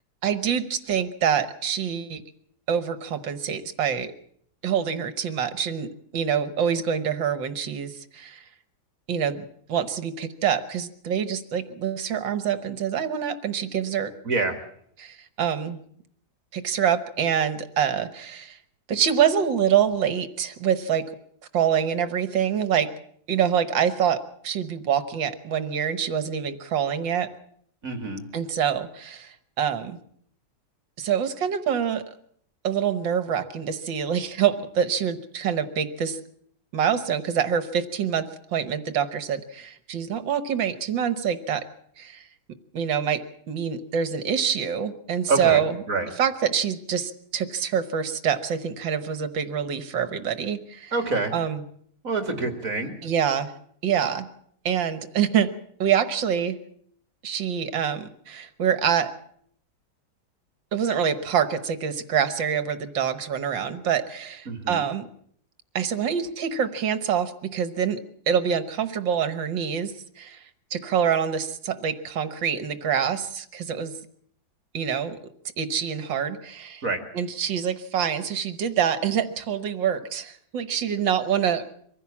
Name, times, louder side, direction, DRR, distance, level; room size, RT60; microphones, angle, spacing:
voice 1, 0.2-2.2 2.7-4.1 4.6-8.4 9.1-14.1 15.0-15.8 16.5-18.6 18.9-21.0 21.5-22.9 23.3-27.3 28.3-30.0 31.0-32.0 32.6-36.2 36.7-41.7 42.0-42.2 42.7-45.8 46.2-50.9 51.3-51.6 53.0-53.5 53.8-54.3 54.7-55.5 55.8-56.6 57.2-59.1 60.7-65.1 65.8-68.0 68.3-69.9 70.2-70.4 70.7-73.9 74.7-75.2 75.6-76.8 77.1-81.7, right 8 dB, 70° right, 11 dB, 1.9 m, -26 dB
voice 2, 14.2-14.6 27.8-28.2 45.3-46.1 50.9-51.3 52.0-52.9 64.5-64.9 76.8-77.0, right 3 dB, 45° right, 5 dB, 2.6 m, -26 dB
24.0 x 15.5 x 7.2 m, 0.64 s
omnidirectional pair, 2.1 m